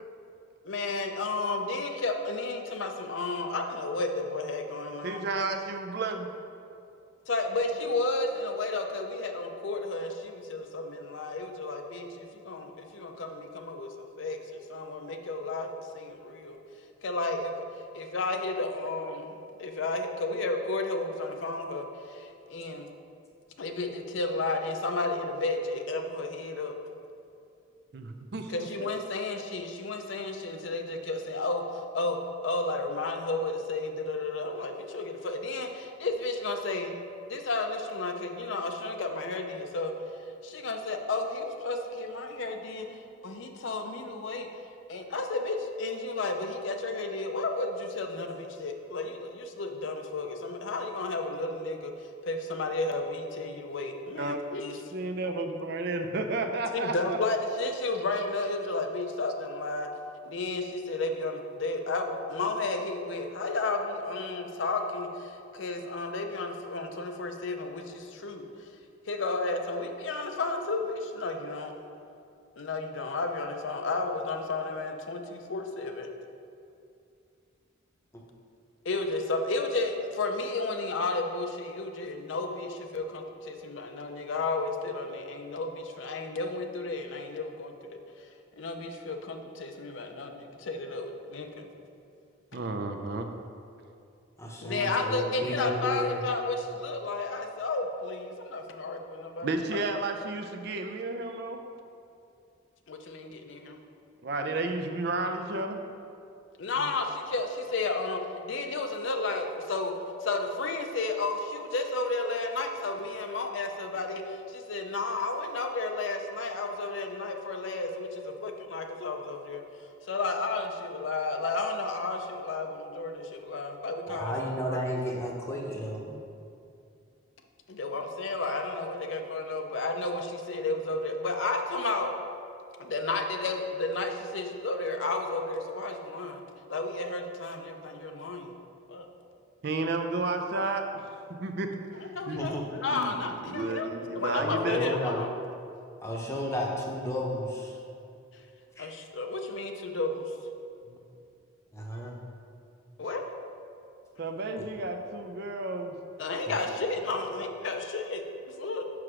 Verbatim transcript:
Man, um, then he kept, and then he talking about some, um, I don't know what that boy had going on. He was trying like she was blunt. But she was in a way though, cause we had to record her and she was telling something in lie. It was just like, bitch, if you gonna, if you gonna come to me, come up with some facts or something, make your life seem real. Cause like, if, if y'all hear the, um, if y'all hear, cause we had recorded her when we was on the phone with her, and they bitch to tell a lie, and somebody in the back just up her head up. Cause she wasn't saying shit, she wasn't saying shit until they just kept saying, oh, oh, oh, like reminding her what to say, da da da da. I'm like, bitch, you get the fuck. Then this bitch gonna say, this how this one like, cause you know, I sure got my hair did, so she gonna say, oh, he was supposed to get my hair did, but he told me to wait. And I said, bitch, and she like, but he got your hair did. Why wouldn't you tell another bitch that? Like, you, you just look dumb as fuck. Somebody, how you gonna have another nigga pay for somebody else when he tell you to wait? She never brought it up. Like, the shit she was bringing up, it was just like, bitch, stop that line. Then she said they be on, they, I, mom had hit with, how y'all be um, talking? Cause um, they be on the phone twenty-four seven, which is true. Here go, I had some, we be on the phone too, bitch. No, you don't. No, you don't. I be on the phone. I was on the phone around twenty-four seven. It was just something. It was just, for me, it wasn't even all that bullshit. It was just, no bitch should feel comfortable texting me about no nigga. I always stayed on that. Ain't no bitch, I ain't never went through that, and I ain't never going through that. Ain't no bitch feel comfortable texting me about no nigga. Take it up. Mm-hmm. Then I looked at you, I finally found what she looked like. I said, oh, please, I'm not finna argue with nobody. Did she act like she used to get near him, though? What you mean getting near him? Why, did they used to be around each other? No, she kept, she said, um, then there was another, like, so, so the friend said, oh, she was just over there last night, so me and Mom asked her about it. She said, nah, I went over there last night, I was over there the night before last, which is a fucking lie, because I was over there. So, like, all this shit was live. Like, I don't know, all this shit was live, but the majority of shit was live. Like, we how you know that ain't getting quick, you know? That's what I'm saying, like, I don't know what they got going on, but I know when she said they was over there. But I come out, the night that they, the night she said she was over there, I was over there, so why is you lying? Like, we had her the time and everything, you're lying. But he ain't ever go outside? No, no. Nah, you better. I'll show like two doubles. What you mean two doubles? Uh-huh. What? So I bet you got two girls. I ain't got shit, mama. I ain't got shit.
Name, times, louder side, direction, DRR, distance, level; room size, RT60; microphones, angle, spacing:
voice 1, 0.6-5.3 7.3-13.9 14.2-16.6 17.0-17.6 17.9-19.3 19.6-22.9 23.6-26.7 28.5-36.9 37.3-39.9 40.4-44.5 44.9-51.9 52.3-54.8 56.7-59.9 60.2-68.7 69.1-71.7 72.6-76.1 78.8-87.7 88.5-91.7 94.6-100.0 102.9-103.8 106.6-109.9 110.2-119.6 120.1-124.3 124.7-124.8 127.7-132.1 132.8-136.4 136.7-138.5 138.9-139.1 142.0-145.3 148.8-150.3 153.0-153.2 156.2-158.2 158.6-158.9, left 3 dB, 70° left, 4 dB, 0.6 m, -32 dB
voice 2, 5.0-6.3 27.9-28.9 54.2-54.4 54.9-57.2 92.5-93.3 99.4-101.6 104.2-105.8 139.6-141.1 141.4-142.4 142.9-144.8 150.9-151.0 154.2-155.9, right 2 dB, 55° right, 5 dB, 0.5 m, -32 dB
voice 3, 94.4-96.2 106.8-106.9 124.1-126.2 142.4-142.6 144.4-145.2 146.0-147.8 148.8-148.9 151.7-152.1 156.5-156.6, equal, 15° left, -2 dB, 0.8 m, -33 dB
6.0 x 4.7 x 4.9 m, 2.5 s
head